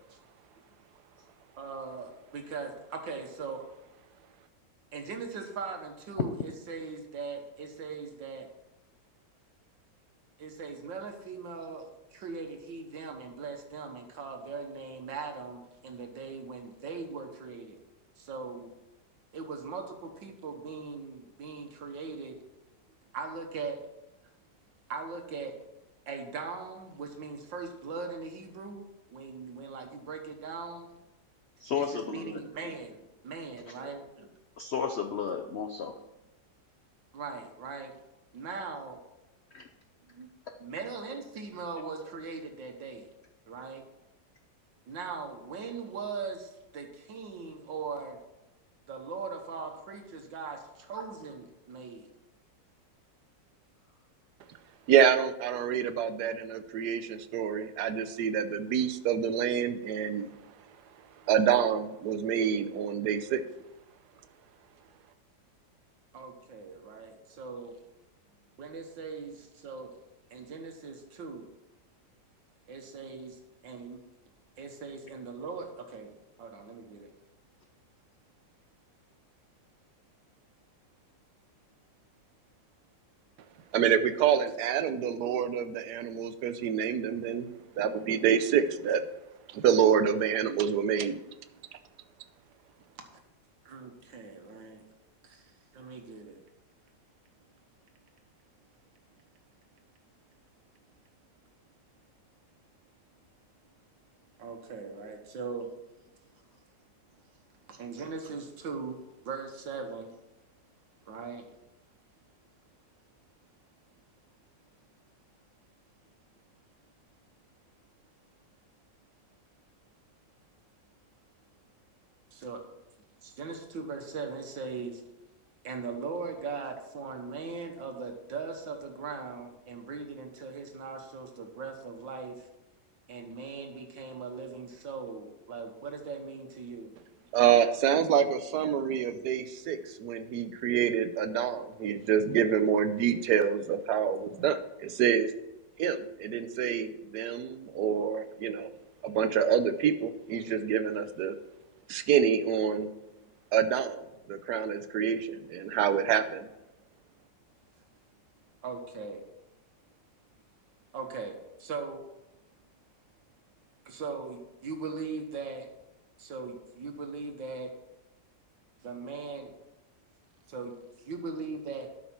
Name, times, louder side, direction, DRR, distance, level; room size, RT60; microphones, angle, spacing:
voice 1, 1.6-3.6 4.9-8.5 10.4-17.8 18.2-18.7 19.3-22.4 23.1-23.8 24.9-25.5 26.1-30.9 31.8-34.3 37.1-37.9 38.3-39.0 40.1-40.3 40.6-43.1 43.5-43.8 44.9-48.2 48.9-52.1 66.1-67.8 68.6-69.9 70.3-71.5 72.7-74.0 74.6-76.1 76.4-77.1 93.7-94.9 95.2-96.4 104.4-105.7 106.3-106.4 107.7-110.2 111.1-111.4 122.3-122.6 123.2-125.0 125.6-132.5 133.1-136.9 140.7-140.8 141.6-141.9 153.1-153.4 158.6-159.2 160.9-162.0 163.9-165.7 166.2-167.7 168.8-169.5 170.5-171.9, right 4 dB, 85° right, 4 dB, 2.0 m, -40 dB
voice 2, 31.6-32.7 33.8-33.9 34.6-36.0 39.5-39.7 50.9-51.0, left 7 dB, 65° left, 6 dB, 0.6 m, -33 dB
voice 3, 54.9-60.3 61.3-63.4 83.7-89.0 89.5-91.2 137.3-145.3 145.8-148.7 149.0-151.4 151.9-152.9 153.5-154.0 154.3-156.5, right 8 dB, 70° right, 11 dB, 1.2 m, -27 dB
12.5 x 5.8 x 4.4 m, 0.97 s
omnidirectional pair, 2.0 m